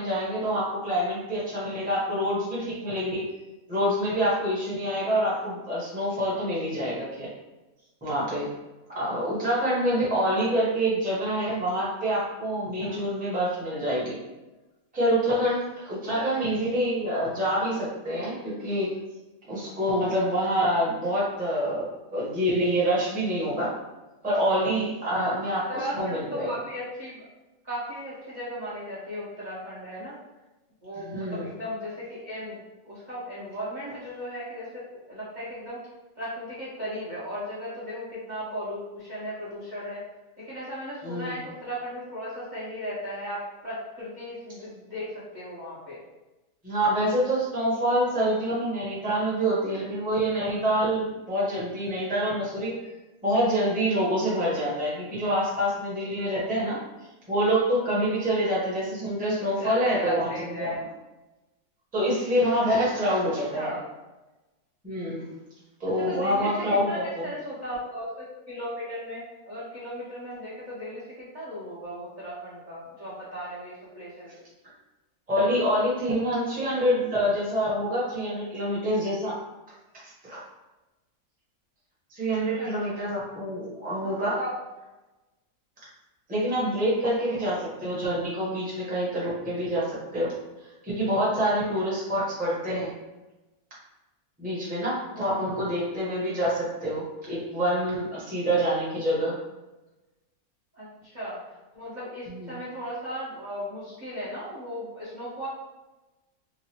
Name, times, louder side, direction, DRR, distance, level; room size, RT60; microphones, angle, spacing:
voice 1, 0.0-3.2 3.7-7.3 8.0-8.5 8.9-14.2 14.9-18.9 19.5-23.7 24.2-26.6 30.9-31.5 41.0-41.4 46.6-52.7 53.2-56.8 57.3-60.7 61.9-63.7 64.8-65.3 65.8-67.3 75.3-79.4 80.0-80.4 82.1-84.4 86.3-90.3 90.8-92.9 94.4-99.4 102.3-102.6, equal, 5° right, -8 dB, 1.0 m, -26 dB
voice 2, 25.7-27.3 27.6-30.2 30.8-35.8 36.2-40.0 40.4-46.0 59.6-60.8 63.3-63.8 66.0-74.3 82.6-83.1 84.0-84.5 87.1-87.5 95.1-95.5 100.7-101.4 101.7-105.5, equal, 35° right, -10 dB, 1.1 m, -36 dB
4.0 x 2.6 x 2.9 m, 1.1 s
omnidirectional pair, 1.6 m